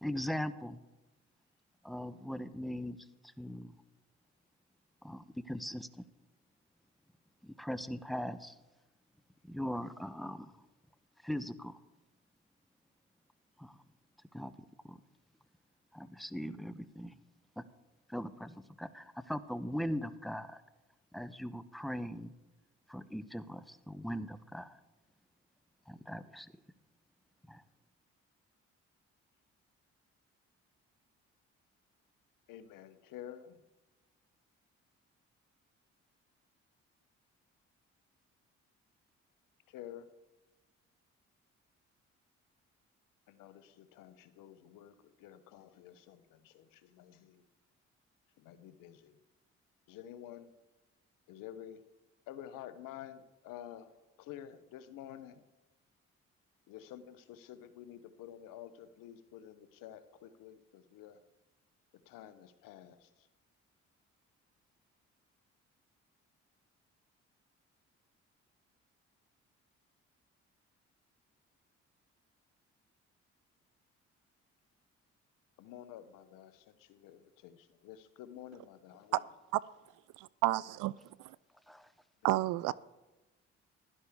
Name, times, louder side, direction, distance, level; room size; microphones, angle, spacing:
voice 1, 0.0-0.8 1.8-3.8 5.0-6.1 7.4-8.6 9.4-10.5 11.2-11.8 13.6-13.8 14.3-14.5 14.8-15.0 15.9-17.2 17.6-17.7 18.1-20.6 21.1-22.3 22.9-24.8 25.9-26.5 27.5-27.6 81.7-81.9, equal, ahead, 0.8 m, -40 dB
voice 2, 32.5-33.6 39.7-40.1 43.3-47.5 48.4-49.2 49.9-50.5 51.3-51.8 52.3-55.5 56.7-61.2 62.1-63.3 75.6-79.2 82.2-82.5, left 11 dB, 75° left, 0.8 m, -50 dB
voice 3, 80.2-80.9 81.2-81.4 82.2-82.7, right 17 dB, 70° right, 0.5 m, -31 dB
15.5 x 11.5 x 3.5 m
hypercardioid pair, 50°, 33 cm